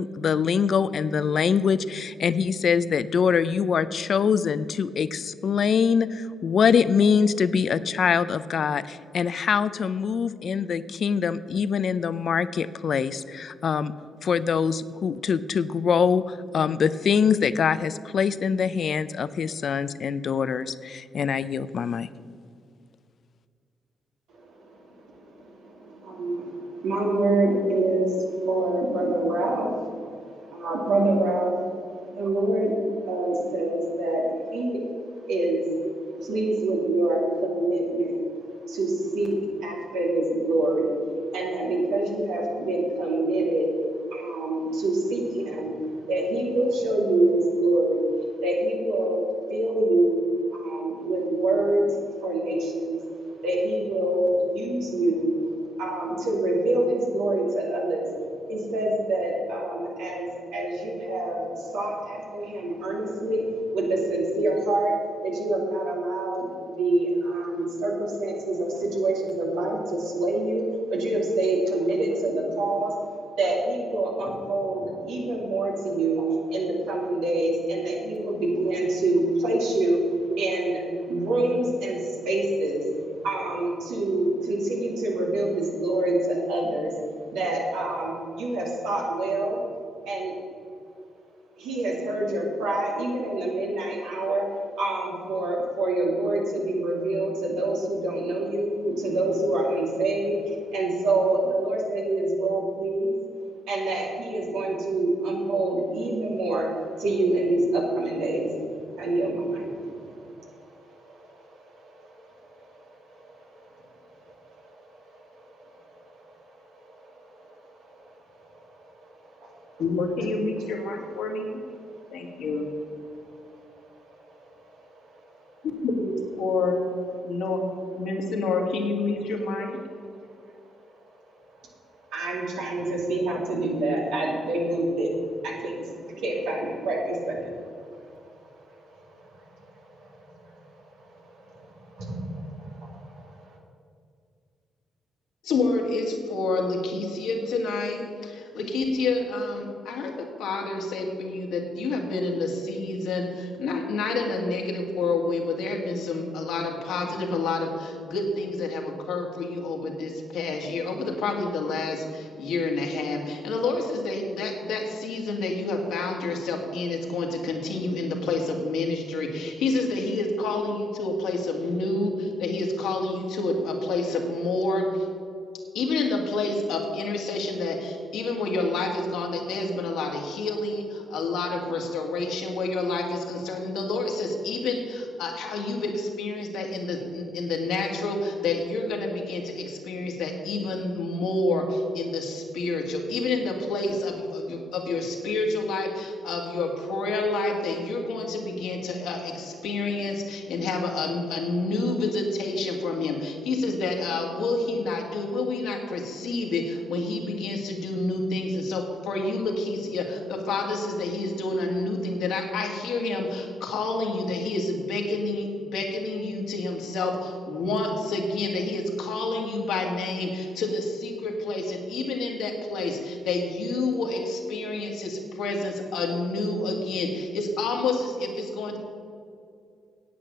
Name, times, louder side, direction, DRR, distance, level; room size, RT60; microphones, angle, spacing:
voice 1, 0.0-13.9 14.2-22.1, left 6 dB, 60° left, 15 dB, 0.5 m, -24 dB
voice 2, 25.0-29.8 30.3-31.6 32.0-32.8 33.0-34.8 35.3-35.6 36.2-38.2 38.7-40.9 41.3-43.7 44.1-55.4 55.8-58.1 58.5-65.0 65.2-70.6 70.9-72.9 73.4-82.8 83.2-86.9 87.3-89.6 90.1-90.3 91.6-94.5 94.8-100.4 100.7-103.2 103.7-106.7 107.0-108.5 108.9-112.1 112.5-112.9 113.2-113.6 114.2-115.0 115.6-116.0 116.7-116.9 117.1-117.6 118.4-119.8 122.2-122.4 123.2-123.3 124.0-124.1 132.1-137.8 138.1-138.2 139.2-139.3 139.5-139.6 140.0-140.3 140.6-140.7 141.0-143.5, right 2 dB, 85° right, -2 dB, 2.5 m, -26 dB
voice 3, 119.8-121.6 122.1-122.7 125.6-126.8 127.2-127.6 128.0-129.8 145.4-175.1 175.7-228.8, left 3 dB, 80° left, 2 dB, 1.8 m, -28 dB
9.4 x 8.5 x 7.3 m, 2.3 s
supercardioid pair, 55°, 0 cm